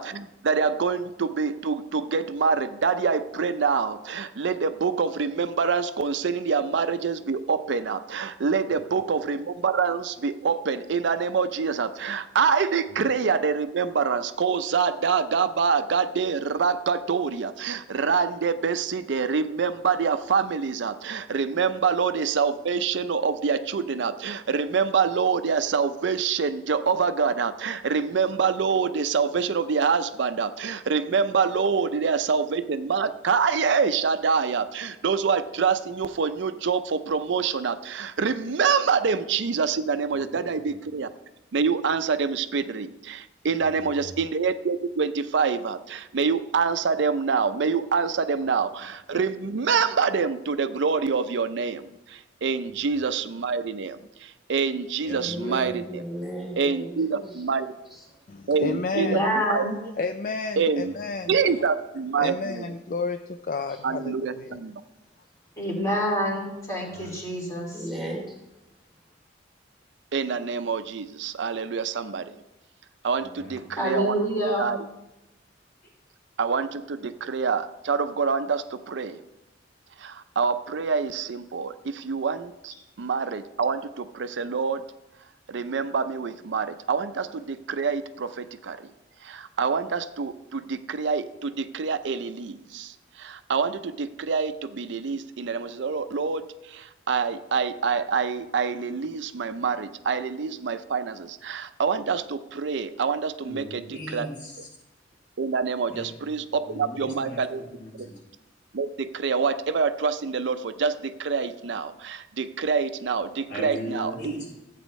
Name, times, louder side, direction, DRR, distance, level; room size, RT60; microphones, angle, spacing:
voice 1, 0.0-41.1 41.5-56.0 56.6-57.7 58.5-59.2 59.5-59.6 60.6-60.9 61.3-62.7 63.8-64.8 70.1-72.4 73.0-74.2 74.6-74.8 76.4-79.2 80.0-84.8 85.5-88.8 89.2-104.3 105.4-107.6 108.7-114.3, right 5 dB, 65° right, 11 dB, 0.5 m, -26 dB
voice 2, 8.7-9.0 12.9-13.0 40.1-40.4 43.6-44.1 52.6-52.7 55.0-55.7 60.9-61.0 61.2-61.4 66.8-67.1 73.2-73.6 103.4-104.7 105.9-106.1 106.4-107.4 107.7-108.1 113.5-114.5, equal, 60° left, -4 dB, 4.1 m, -39 dB
voice 3, 55.1-57.4 57.9-58.2 63.7-63.8 67.7-68.4, right 1 dB, ahead, -2 dB, 3.0 m, -35 dB
voice 4, 58.3-59.3 60.0-61.5 62.2-64.6, left 4 dB, 45° left, 8 dB, 0.4 m, -31 dB
voice 5, 58.9-59.7 65.6-67.7 73.7-74.7, equal, 15° left, -2 dB, 2.5 m, -27 dB
14.5 x 8.3 x 3.1 m, 0.98 s
head